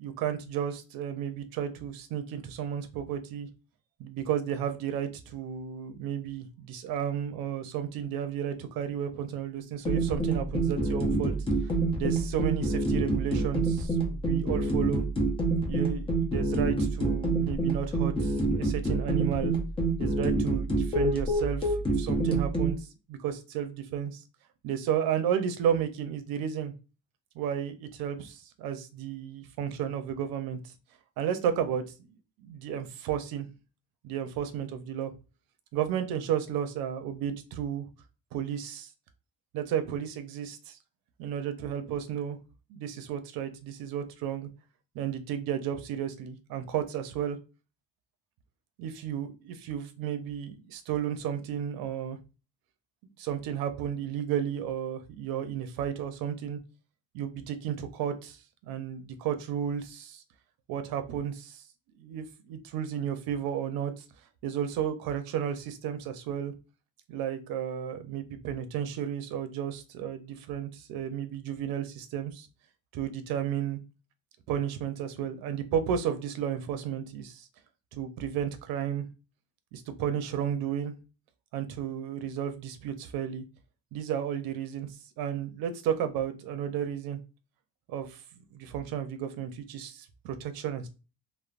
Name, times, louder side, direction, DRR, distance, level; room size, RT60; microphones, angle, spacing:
voice 1, 0.0-3.5 4.0-11.3 12.0-15.0 15.7-19.5 20.0-24.2 24.6-26.7 27.4-30.6 31.2-31.8 32.4-33.5 34.0-35.1 35.7-37.8 38.3-38.9 39.5-40.8 41.2-42.4 42.7-44.5 44.9-47.4 48.8-52.2 53.2-56.6 57.1-58.4 58.7-60.2 60.7-61.6 62.0-64.0 64.4-66.5 67.1-72.5 72.9-73.8 74.5-77.5 77.9-79.1 79.7-81.0 81.5-83.4 83.9-84.9 85.2-87.2 87.9-88.2 88.5-90.9, right 9 dB, 85° right, 8 dB, 0.6 m, -33 dB
sound 1, 9.9-22.7, right 2 dB, 15° left, 0.6 m, -27 dB
3.2 x 2.0 x 2.4 m, 0.31 s
cardioid pair, 140°, 34 cm